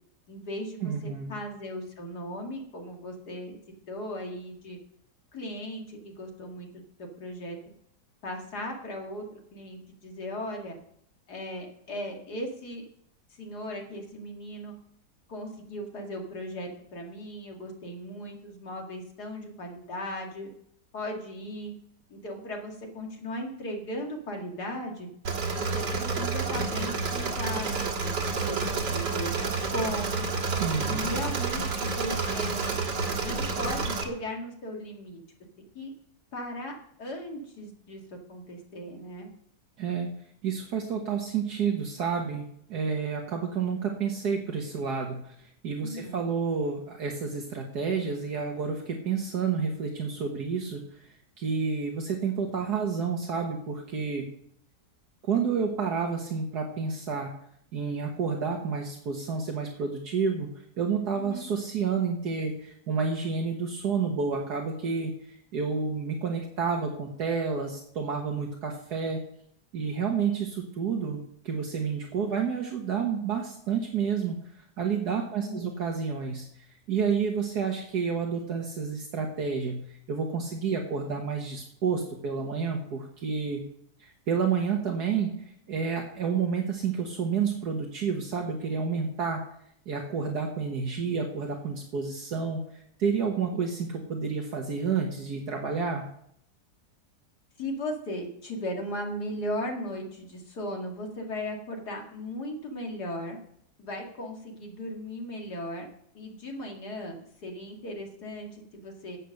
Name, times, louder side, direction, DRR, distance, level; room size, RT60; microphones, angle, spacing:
voice 1, 0.3-0.9 1.3-3.5 3.9-4.8 5.3-7.6 8.2-10.7 11.3-12.8 13.3-14.7 15.3-20.5 20.9-21.7 22.1-25.1 25.5-28.1 28.5-30.2 30.8-32.8 33.2-35.2 35.7-35.9 36.3-36.7 37.0-38.0 38.3-39.3 45.8-46.3 61.2-61.5 75.4-75.7 97.6-103.4 103.8-105.9 106.1-107.2 107.4-109.2, left 1 dB, 65° left, 1 dB, 2.6 m, -37 dB
voice 2, 0.8-1.3 30.6-31.0 39.8-40.1 40.4-42.4 42.7-51.1 51.4-54.3 55.2-57.3 57.7-60.5 60.8-69.2 69.7-71.2 71.4-74.4 74.8-79.8 80.1-83.6 84.0-85.3 85.7-89.4 89.9-96.1, right 5 dB, 65° right, 1 dB, 1.8 m, -30 dB
Engine / Mechanisms, 25.2-34.0, right 4 dB, 85° right, 2.3 m, -29 dB
12.0 x 8.3 x 6.5 m, 0.69 s
omnidirectional pair, 1.8 m